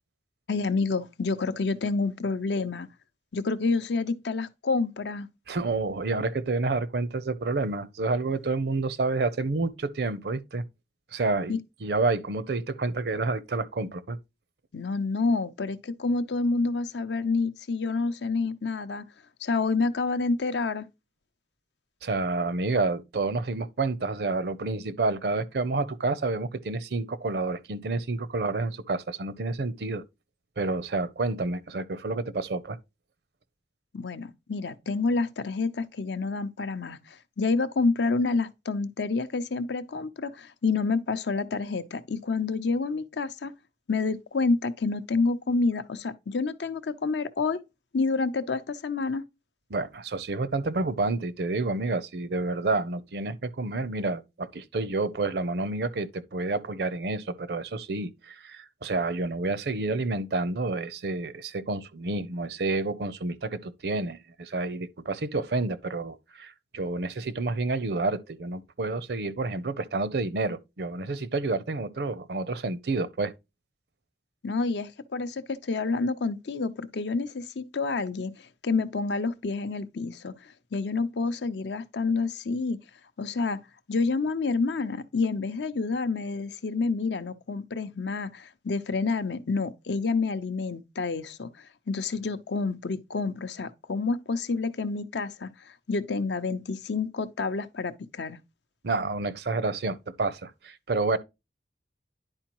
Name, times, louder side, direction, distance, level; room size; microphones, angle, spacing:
voice 1, 0.5-2.9 3.3-5.3 11.5-11.6 14.7-19.1 19.4-20.8 33.9-43.5 43.9-47.6 47.9-49.2 74.4-82.8 83.2-83.6 83.9-98.4, left 4 dB, 75° left, 0.6 m, -28 dB
voice 2, 5.5-10.6 11.1-14.2 22.0-30.0 30.6-32.8 49.7-73.3 98.8-101.2, right 3 dB, 65° right, 0.6 m, -29 dB
10.5 x 4.5 x 2.9 m
head